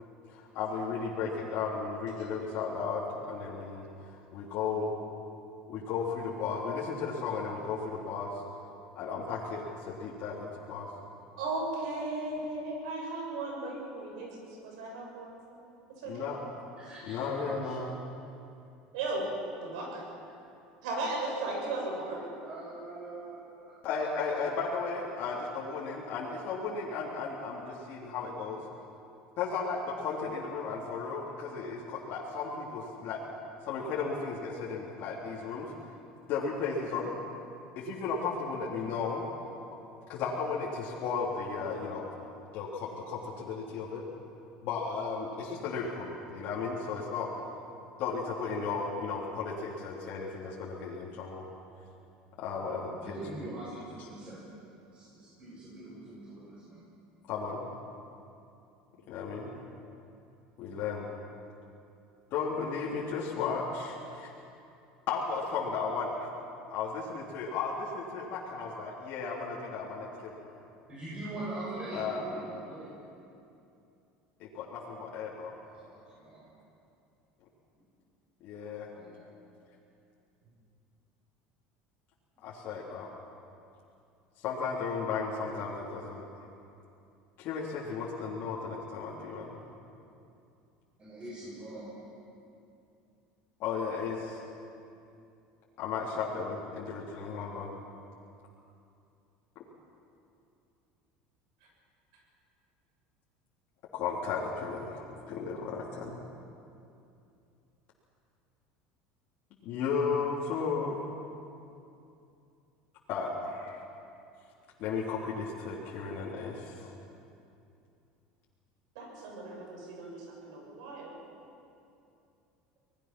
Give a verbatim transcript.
and we really break it down, and we read the lyrics out loud, and then we, we go we go through the bars. We listen to the song and then we go through the bars and unpack it. It's a deep dive into bars. Okay, I have one, but you will get it because I have one. Okay. No, no, no, no. Ew, the buck. Have I ever tried to as a buck? I, I, I, by the way, uh, just a warning, and it's a warning, and, and I'm just seeing how it goes. Because I like the content in the room, and for real, because it is like some people, like some incredible things get said in like these rooms. The replays is on. If you feel uncomfortable, let me know, because I don't want it to spoil the, uh, you know, the, the comfortability of it. But um, it's just a lyrical, you know what I mean? So it's not, don't need to put in your, you know, politics and say anything that's going to get you in trouble. Uh, Come on. You know what I mean? We learn. Don't believe me, just watch. I've got a song that I want. I was listening to it, I was listening to it back and I was like, yeah, I'm gonna do that on my next clip. Did you do one the other day? Um, it got nothing but air, bro. Yeah. I say it, bro. Sometimes they're all bang, sometimes it doesn't. Kieran said he wants to know the next time I do it. And Ace as well. Oh yeah, Ace. I might shop them individually in London. I can't type it, ping it where I can. Yo, so. Uh, let me copy this to Kieran and Ace. That's something I haven't seen on this app in a while.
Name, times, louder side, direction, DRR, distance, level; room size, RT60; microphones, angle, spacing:
voice 1, 0.3-3.8 4.3-4.9 5.7-8.3 8.9-10.9 16.0-16.7 17.1-17.9 23.8-28.6 29.4-33.2 33.6-35.7 36.3-37.1 37.7-39.2 40.1-42.1 42.5-44.0 44.6-47.3 48.0-51.5 52.4-53.2 57.3-57.6 59.1-59.5 60.6-61.0 62.3-64.3 65.1-66.3 66.7-70.3 71.9-72.2 74.4-75.5 78.4-78.9 82.4-83.1 84.4-86.5 87.4-89.6 93.6-94.4 95.8-97.7 103.9-106.2 109.6-111.0 113.1-113.8 114.8-116.9, left 5 dB, 55° left, -5 dB, 3.3 m, -34 dB
voice 2, 11.4-15.3 15.6-15.7 16.0-16.3 18.9-19.3 19.6-20.0 20.8-22.3 119.0-121.2, right 2 dB, 85° right, -1 dB, 7.1 m, -36 dB
voice 3, 16.8-17.8 22.4-24.1 52.7-54.4 54.9-56.8 70.9-72.9 75.8-76.5 78.9-79.2 91.0-91.9, right 2 dB, 30° right, -8 dB, 7.1 m, -43 dB
25.0 x 19.0 x 6.0 m, 2.6 s
supercardioid pair, 115°, 4 cm